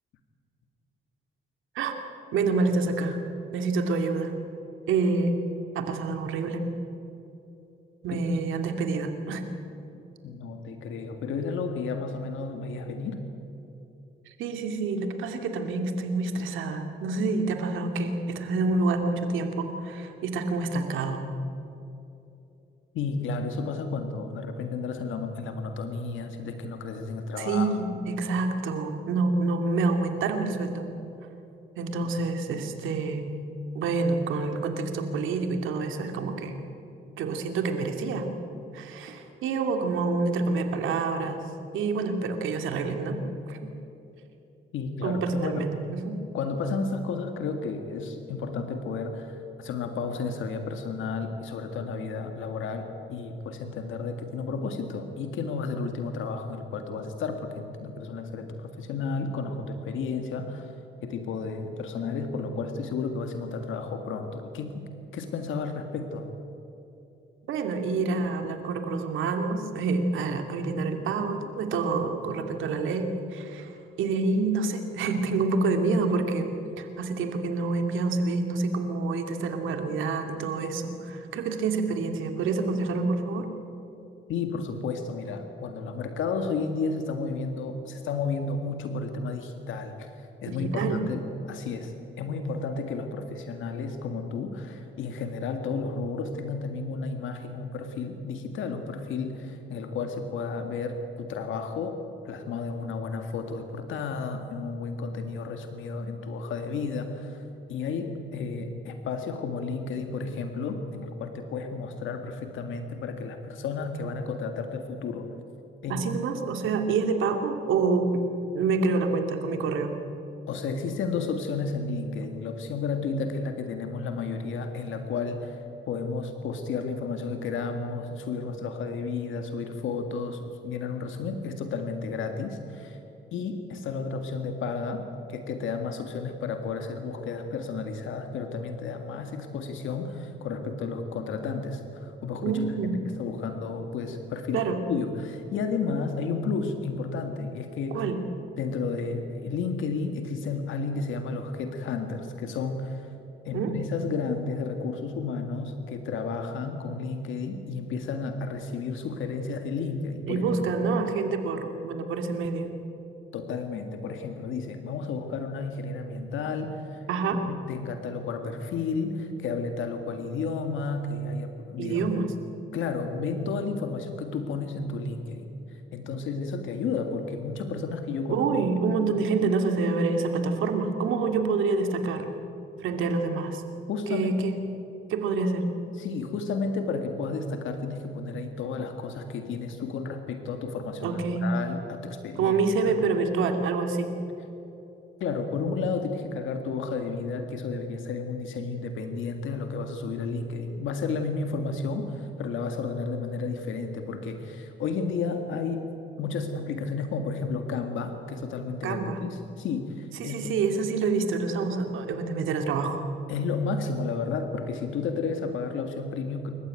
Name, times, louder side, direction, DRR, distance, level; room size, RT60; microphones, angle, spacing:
voice 1, 2.3-3.2 3.5-4.3 4.9-5.4 5.7-6.6 8.0-9.4 14.3-21.2 27.4-30.9 31.8-33.3 33.7-36.6 37.2-38.3 38.7-41.4 41.7-43.7 45.0-46.2 67.5-73.7 74.0-83.5 90.5-91.0 115.9-118.3 118.5-119.9 142.4-142.9 144.5-144.8 147.9-148.1 153.5-153.7 160.3-162.7 167.1-167.4 171.8-172.3 178.3-182.3 182.8-183.6 184.1-184.6 185.1-185.7 191.0-191.4 192.4-194.1 208.8-209.2 210.2-213.0, right 4 dB, 85° right, 5 dB, 2.6 m, -27 dB
voice 2, 10.2-13.2 22.9-28.0 32.0-32.1 44.7-45.7 46.3-60.7 61.0-64.8 65.1-66.3 75.1-75.2 84.3-102.0 102.2-107.4 107.7-115.3 115.8-116.0 120.5-125.6 125.9-133.0 133.3-148.0 148.6-153.1 153.4-160.4 163.3-167.0 167.5-172.0 172.7-178.5 183.9-184.3 186.0-193.0 195.2-205.9 206.2-210.4 213.3-216.5, left 4 dB, 80° left, 6 dB, 2.0 m, -32 dB
28.0 x 14.5 x 9.0 m, 2.9 s
cardioid pair, 90°, 20 cm